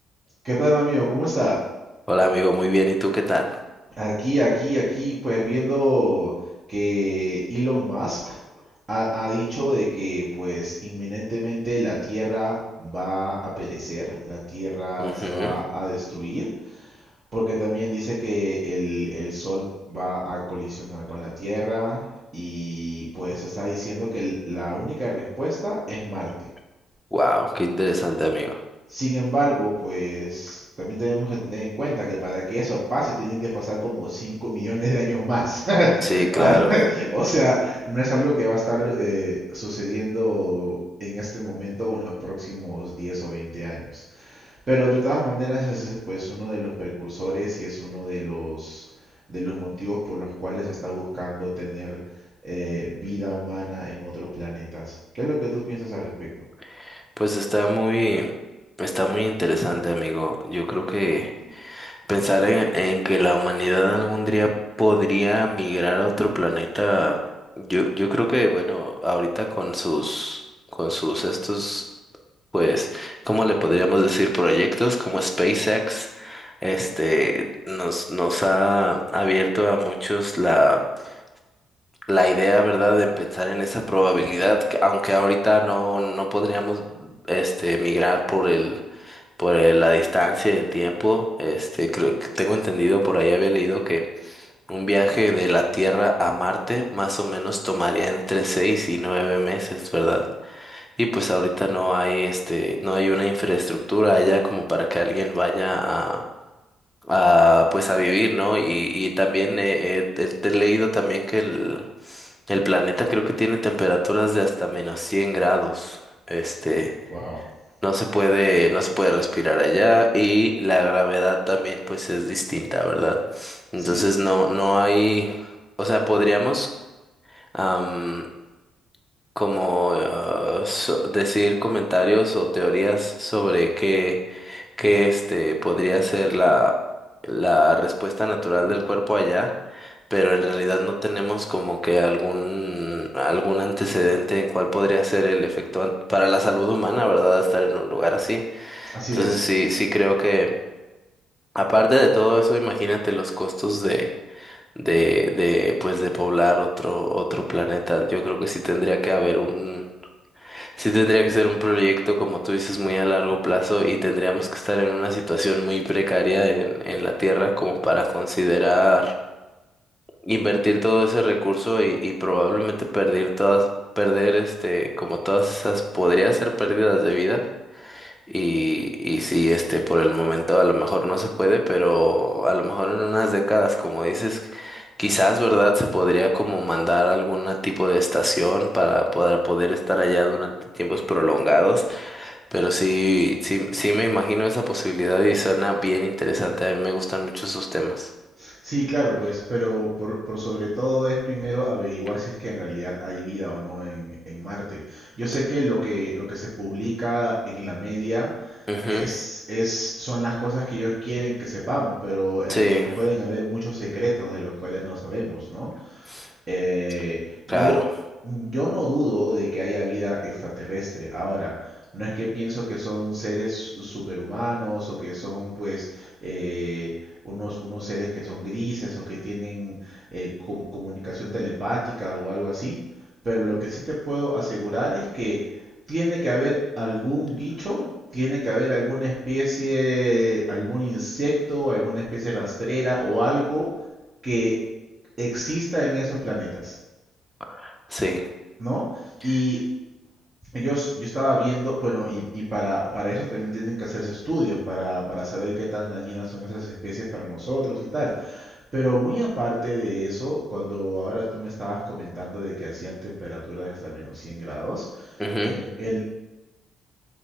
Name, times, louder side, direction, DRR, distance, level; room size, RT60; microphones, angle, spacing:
voice 1, 0.4-1.6 4.0-6.3 6.7-8.4 8.9-17.0 17.3-22.0 22.3-26.3 28.9-48.8 49.3-52.0 52.4-56.1 116.4-116.5 117.1-117.4 123.8-124.1 148.9-149.4 198.4-208.6 208.9-217.2 217.5-217.8 218.2-232.8 233.2-235.4 235.9-243.7 244.2-244.6 245.2-246.7 248.6-249.6 250.5-266.0, equal, 35° right, -8 dB, 1.1 m, -27 dB
voice 2, 2.1-3.5 15.0-15.6 27.1-28.6 36.1-36.7 56.6-58.3 58.8-64.5 64.8-67.2 67.6-70.4 70.7-71.8 72.5-81.2 82.1-106.2 107.0-116.0 116.3-116.9 117.8-125.5 125.8-126.7 127.3-128.3 129.4-136.7 137.3-150.5 151.5-159.8 160.4-169.1 170.3-173.7 174.0-177.4 177.7-198.1 208.7-209.1 212.5-212.9 216.1-216.3 217.5-217.8 247.5-248.2 265.2-265.6, equal, ahead, 1 dB, 0.6 m, -22 dB
3.7 x 2.9 x 4.2 m, 1.1 s
cardioid pair, 90°, 0 cm